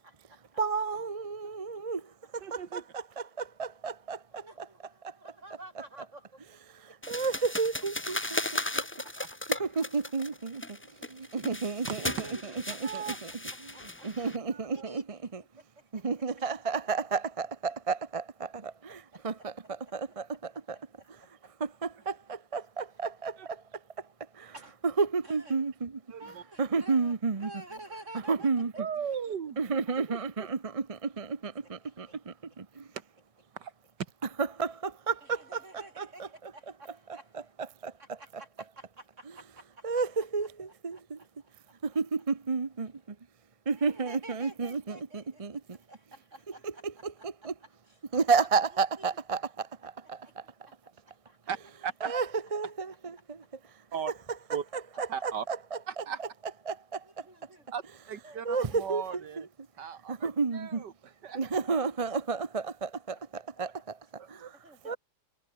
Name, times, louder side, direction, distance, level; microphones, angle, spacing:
voice 1, 0.6-4.7 5.0-5.2 6.7-8.4 9.6-10.8 11.1-12.1 12.4-13.3 13.6-13.7 14.0-15.4 15.9-20.8 21.1-21.2 21.6-24.1 24.3-24.5 24.8-26.0 26.6-27.5 28.3-28.7 29.6-32.9 34.4-36.5 37.1-38.2 39.8-41.2 41.8-43.2 43.7-45.8 46.6-47.5 48.1-50.5 52.0-52.3 52.5-53.4 54.7-56.0 56.6-57.3 58.4-59.5 60.1-60.8 61.3-64.0 64.3-64.6 64.8-65.0, right 4 dB, 25° right, 0.8 m, -32 dB
voice 2, 2.4-2.8 9.2-9.3 11.9-12.3 12.8-13.2 14.5-14.9 23.4-23.5 26.1-26.4 28.4-28.5 28.8-29.6 30.1-30.5 33.5-33.7 51.5-51.6 51.8-52.1 53.9-54.1 54.5-54.6 55.1-55.5 55.9-56.2 57.7-57.8 58.1-59.4 59.8-61.5 64.2-64.5, right 7 dB, 90° right, 2.2 m, -37 dB
voice 3, 4.3-6.4 8.5-9.1 11.9-12.9 13.5-14.3 14.7-15.2 15.8-16.0 19.1-19.4 21.0-21.3 24.5-24.7 25.2-25.6 26.2-28.6 29.1-29.2 31.8-32.2 35.2-37.3 38.0-39.9 40.9-41.8 43.7-47.5 47.9-48.5 50.2-50.3 51.3-51.5 57.2-57.7 58.2-59.2 64.6-65.0, right 2 dB, 45° right, 6.5 m, -50 dB
sound 1, 7.0-14.4, left 2 dB, 10° left, 0.7 m, -36 dB
omnidirectional pair, 1.8 m